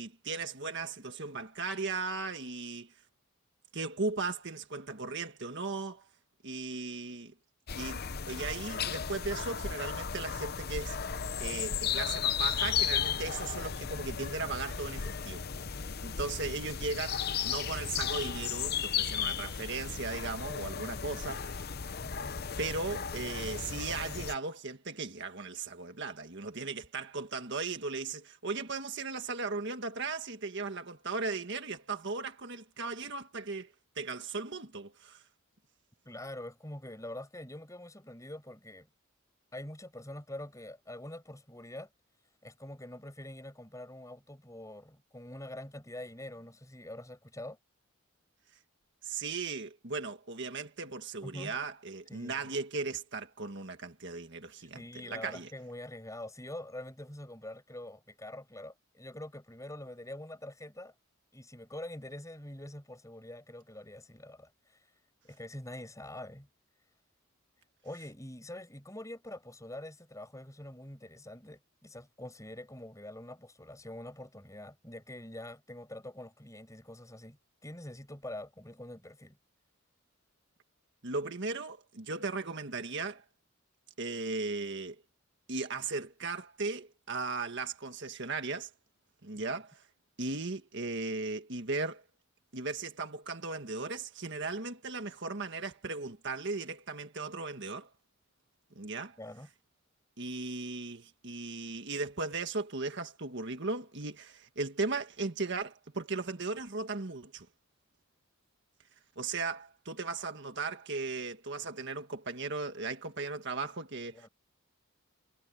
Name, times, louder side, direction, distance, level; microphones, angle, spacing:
voice 1, 0.0-2.9 3.7-6.1 6.4-7.3 7.8-11.0 11.4-15.4 16.0-21.7 22.6-35.2 49.0-55.5 81.0-83.2 84.0-84.9 85.5-88.7 89.2-89.8 90.2-92.0 92.5-97.9 98.7-99.2 100.2-107.5 109.2-114.3, right 3 dB, 55° right, 1.7 m, -37 dB
sound 1, 7.7-24.4, left 7 dB, 50° left, 0.8 m, -35 dB
voice 2, 36.0-38.9 39.5-41.9 42.4-47.6 51.2-51.6 52.1-52.5 54.6-60.9 61.3-64.8 65.2-66.5 67.8-79.4 99.2-99.5 114.1-114.3, left 1 dB, 15° left, 6.3 m, -45 dB
head